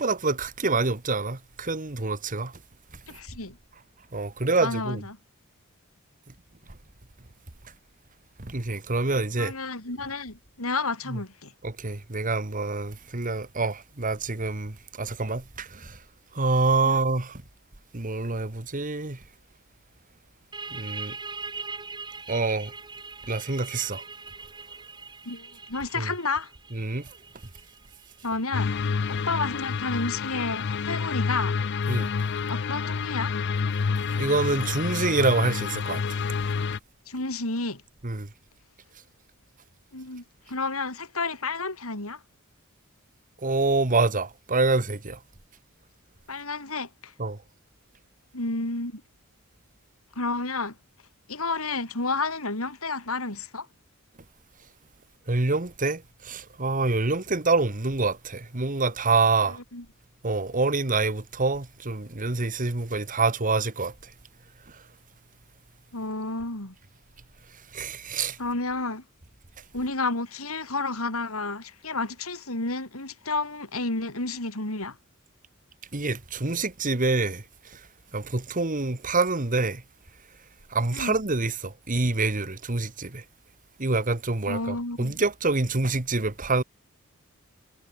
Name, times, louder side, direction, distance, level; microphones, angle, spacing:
voice 1, 0.0-2.5 4.1-5.0 8.4-9.5 11.1-11.2 11.6-16.0 16.3-17.4 17.9-19.2 20.7-21.1 22.3-22.7 23.3-24.0 26.0-26.1 26.7-27.1 31.9-32.1 34.2-36.2 38.0-38.3 43.4-45.2 47.2-47.4 55.3-59.6 60.2-64.1 64.7-64.8 67.7-68.4 75.9-77.8 78.1-79.8 80.7-83.2 83.8-86.6, right 3 dB, 40° right, 1.6 m, -26 dB
voice 2, 3.1-3.6 4.6-5.1 9.4-11.5 16.9-17.0 25.3-26.5 28.2-28.7 29.1-31.6 32.5-33.3 37.1-37.8 39.9-42.2 46.3-47.1 48.3-49.0 50.2-50.8 51.3-53.7 59.7-59.8 65.9-66.7 68.4-69.0 69.7-75.0 80.9-81.1 84.5-85.2, left 3 dB, 75° left, 5.8 m, -31 dB
sound 1, 20.5-31.9, right 4 dB, 20° right, 4.7 m, -42 dB
sound 2, 28.5-36.8, left 5 dB, 55° left, 0.5 m, -28 dB
head